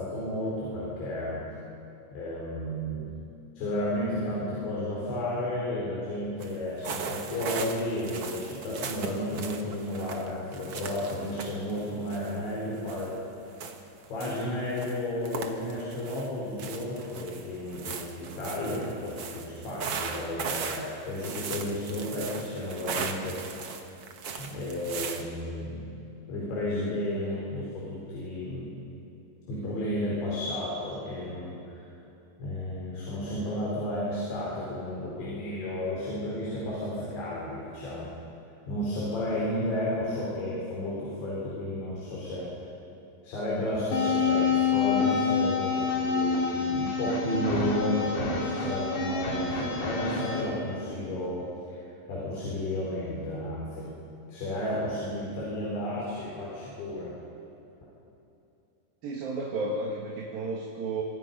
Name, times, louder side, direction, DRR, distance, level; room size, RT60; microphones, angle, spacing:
voice 1, 0.0-1.4 2.1-3.1 3.6-13.2 14.1-23.4 24.4-25.9 26.3-28.7 29.5-31.8 32.4-38.1 38.7-42.5 43.2-53.9 54.3-57.1, left 1 dB, 75° left, -6 dB, 6.8 m, -32 dB
sound 1, 6.4-6.6 6.8-13.1 13.5-14.4 14.7-16.3 16.6-25.2, right 6 dB, 90° right, 1.3 m, -38 dB
sound 2, 43.9-50.4, left 5 dB, 45° left, 4.0 m, -27 dB
voice 2, 59.0-61.0, right 2 dB, 60° right, -1 dB, 3.4 m, -32 dB
26.5 x 25.0 x 5.5 m, 2.8 s
omnidirectional pair, 5.2 m